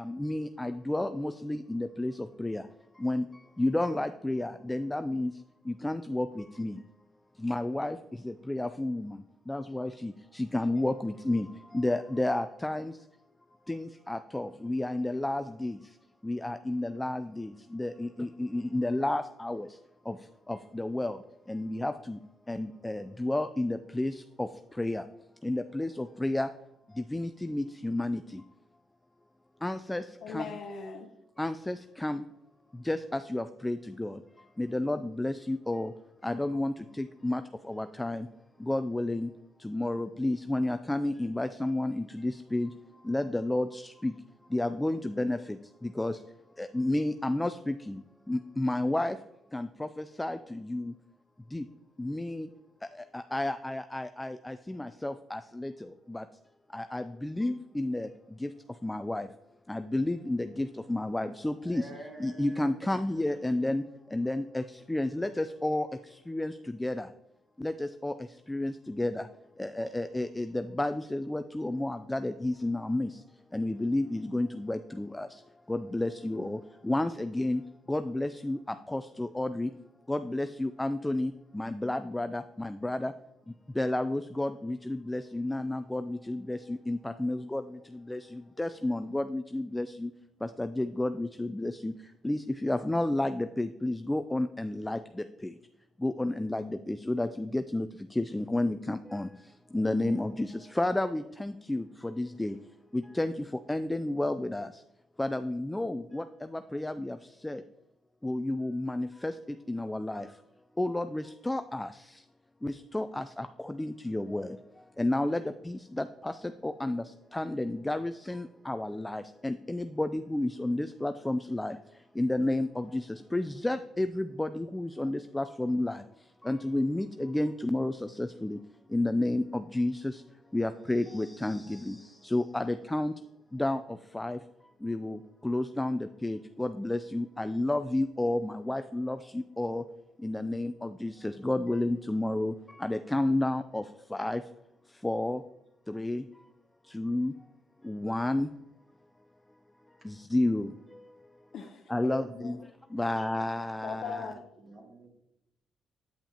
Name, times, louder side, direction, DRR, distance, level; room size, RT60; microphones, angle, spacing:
voice 1, 0.0-2.7 2.9-6.8 7.4-13.1 13.7-16.0 16.2-19.8 20.0-25.1 25.4-26.5 26.9-28.4 29.6-30.5 31.4-32.2 32.7-35.9 36.2-38.3 38.6-39.3 39.6-44.2 44.5-46.2 46.6-49.2 49.5-50.9 51.5-51.7 52.0-52.5 52.8-56.3 56.7-59.3 59.7-61.9 62.2-67.1 67.6-69.3 69.6-73.2 73.5-75.4 75.7-77.6 77.9-79.7 80.1-83.1 83.5-90.1 90.4-95.6 96.0-102.6 102.9-104.8 105.2-107.6 108.2-110.4 110.8-112.2 112.6-128.6 128.9-130.2 130.5-133.1 133.5-139.9 140.2-144.5 144.9-145.4 145.9-146.5 146.8-147.3 147.8-148.5 150.0-151.3 151.9-152.6 152.9-154.3, left 1 dB, 10° left, 10 dB, 0.3 m, -32 dB
voice 2, 30.2-31.1 151.5-152.7 153.8-154.3, left 6 dB, 70° left, 2 dB, 0.6 m, -40 dB
voice 3, 61.6-62.7 153.8-155.1, right 2 dB, 35° right, -1 dB, 1.9 m, -48 dB
8.8 x 5.7 x 2.8 m, 0.84 s
cardioid pair, 90°, 0 cm